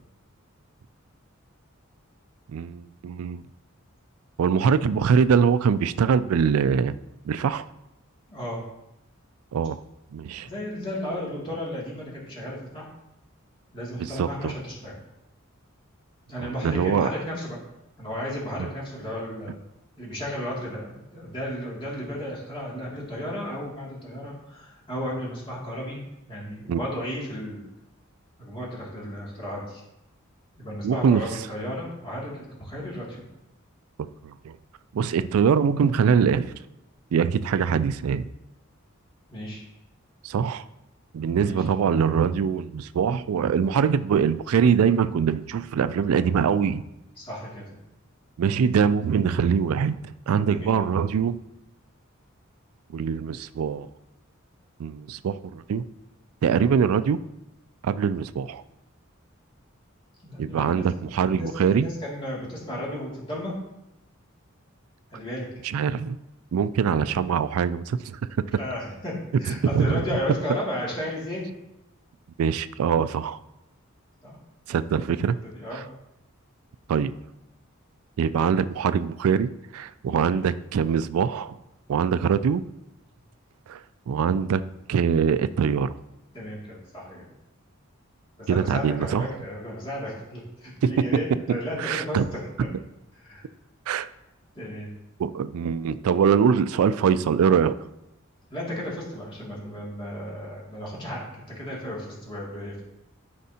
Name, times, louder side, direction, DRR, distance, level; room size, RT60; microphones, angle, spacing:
voice 1, 2.5-3.4 4.4-6.9 7.3-7.7 9.5-9.8 10.1-10.5 14.0-14.5 16.4-17.1 18.6-18.7 26.7-26.8 30.8-31.2 34.0-34.5 34.9-36.6 37.1-38.3 40.2-40.6 41.1-46.8 48.4-51.4 52.9-53.9 54.8-55.8 56.4-57.2 57.8-58.6 60.4-61.9 65.6-66.2 66.5-68.5 69.5-70.0 72.4-73.4 74.7-75.4 75.7-75.8 76.9-77.1 78.2-81.6 81.9-82.6 83.7-83.8 84.1-84.6 84.9-85.9 88.5-89.3 90.8-92.3 93.9-94.1 95.2-97.8, right 7 dB, 90° right, 15 dB, 0.3 m, -23 dB
voice 2, 8.3-8.6 10.4-12.9 13.7-15.0 16.3-17.6 18.0-19.5 20.0-26.0 26.3-27.6 28.4-29.8 30.6-33.2 39.3-39.6 41.4-41.6 47.2-47.7 50.5-50.7 60.2-63.5 65.1-65.5 68.5-71.5 74.2-74.4 74.7-75.0 75.4-75.8 80.1-80.4 86.3-87.2 88.4-92.7 93.1-93.4 94.5-94.9 98.5-102.8, left 1 dB, 25° left, -5 dB, 2.4 m, -34 dB
12.0 x 5.2 x 2.8 m, 0.91 s
head